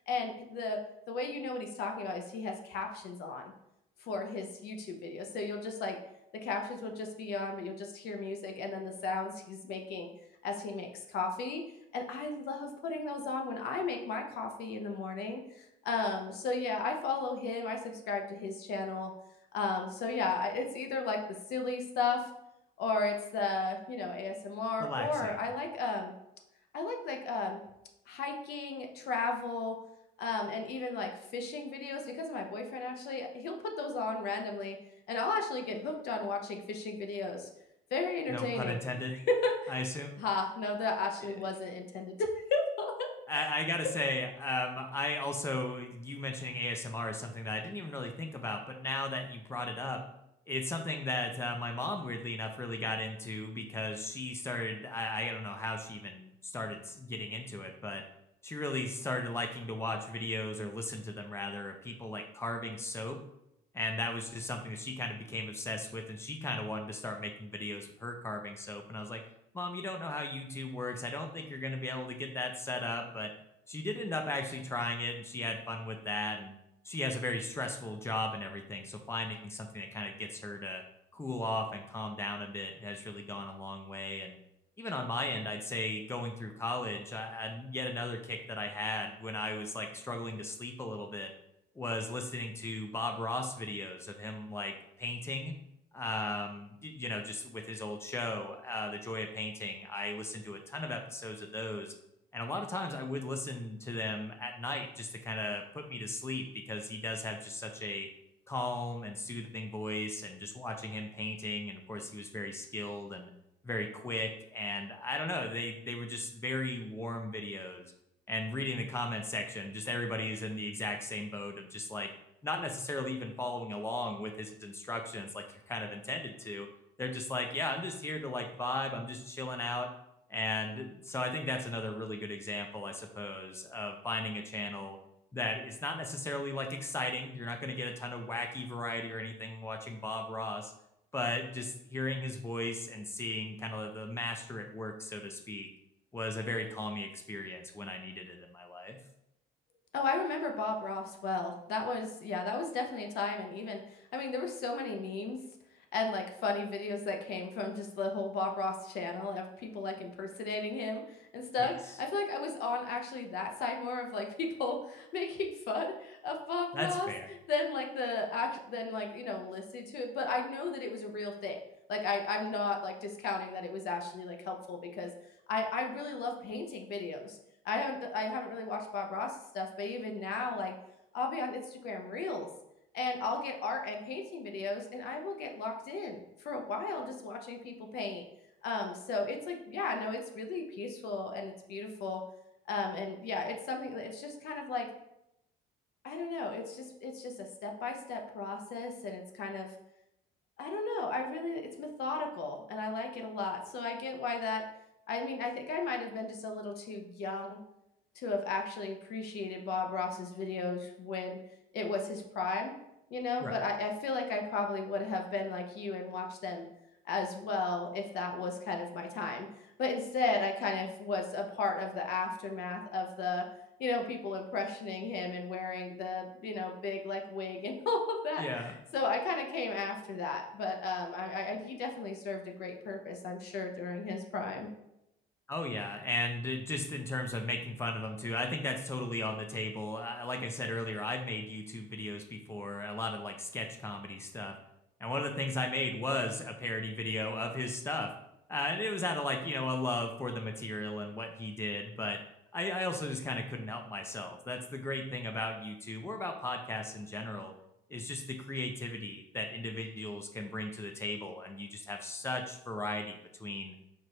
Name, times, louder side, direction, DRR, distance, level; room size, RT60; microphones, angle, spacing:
voice 1, 0.1-3.5 4.0-6.0 6.3-10.1 10.4-11.6 11.9-19.1 19.5-22.3 22.8-26.1 26.7-27.6 28.1-29.8 30.2-34.8 35.1-37.5 37.9-38.8 39.1-39.8 40.2-43.5 149.9-155.4 155.9-171.6 171.9-175.1 175.5-177.4 177.6-180.7 181.1-182.5 182.9-188.2 188.6-192.2 192.7-194.9 196.0-199.7 200.6-204.7 205.1-207.6 208.2-211.4 211.7-212.8 213.1-216.6 217.0-219.5 219.8-223.4 223.8-234.7, left 4 dB, 70° left, 4 dB, 0.7 m, -35 dB
voice 2, 24.8-25.4 38.3-39.2 39.7-40.1 43.3-50.1 50.5-58.0 58.4-63.2 63.7-69.2 69.5-73.3 73.7-76.6 76.8-80.8 81.1-84.4 84.8-91.3 91.8-95.5 95.9-101.9 102.3-108.1 108.5-113.3 113.6-117.9 118.3-122.1 122.4-126.7 127.0-129.9 130.3-135.0 135.3-140.7 141.1-145.7 146.1-149.0 161.6-162.0 166.7-167.3 213.4-213.6 228.4-228.8 235.5-244.6 245.0-248.1 248.5-252.2 252.5-257.5 257.9-263.8, left 2 dB, 15° left, 5 dB, 0.5 m, -36 dB
4.4 x 2.5 x 3.1 m, 0.82 s
cardioid pair, 110°, 17 cm